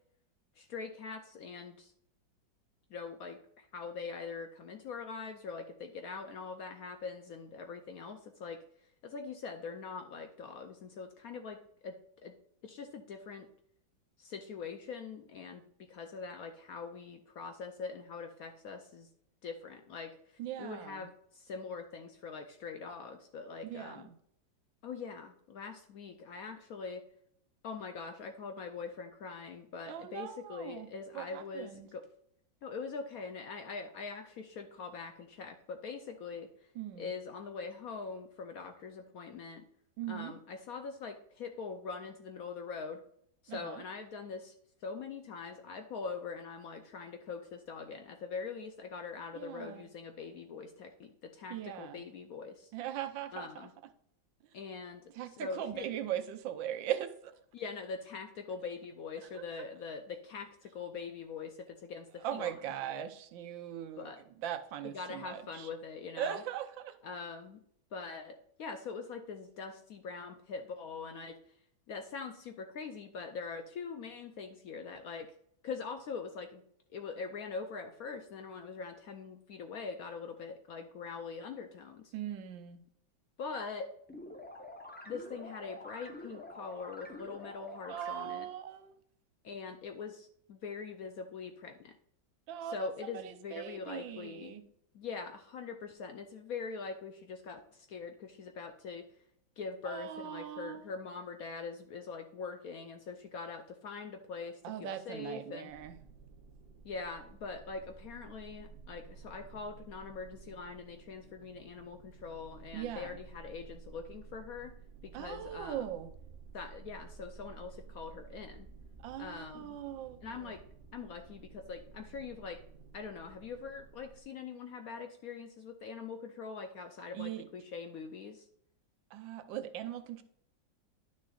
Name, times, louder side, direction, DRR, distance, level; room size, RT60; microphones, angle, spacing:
voice 1, 0.6-1.9 2.9-8.6 9.0-11.6 11.8-12.3 12.6-13.5 14.2-19.1 19.4-24.1 24.8-27.0 27.6-32.0 32.6-36.5 36.9-39.6 40.1-43.0 43.4-44.5 44.8-52.7 53.3-53.7 54.5-55.0 55.4-55.9 57.5-62.5 64.0-64.2 64.8-66.4 67.0-67.6 67.9-71.4 71.9-75.3 75.6-76.6 76.9-82.1 83.4-83.9 85.0-88.5 89.4-92.0 92.6-94.5 94.9-99.1 99.6-105.7 106.8-114.7 115.0-115.9 116.5-118.7 119.2-119.8 120.2-120.6 120.9-122.6 122.9-128.5, left 5 dB, 65° left, 6 dB, 0.9 m, -43 dB
voice 2, 20.4-21.1 23.6-24.1 29.9-30.9 31.1-31.9 36.7-37.1 40.0-40.3 43.5-43.8 49.3-49.9 51.5-52.0 52.7-53.7 55.1-57.3 59.2-59.4 62.2-64.1 64.4-65.7 66.2-67.0 82.1-82.8 87.9-88.9 92.5-94.6 99.8-100.9 104.6-105.9 112.7-113.2 115.1-116.1 119.0-120.6 127.1-127.5 129.1-130.2, right 11 dB, 80° right, 9 dB, 1.4 m, -40 dB
sound 1, 84.1-88.5, left 1 dB, 15° left, 0.3 m, -48 dB
sound 2, 105.7-124.2, right 5 dB, 65° right, 0.5 m, -53 dB
10.5 x 6.3 x 2.4 m, 0.68 s
omnidirectional pair, 2.0 m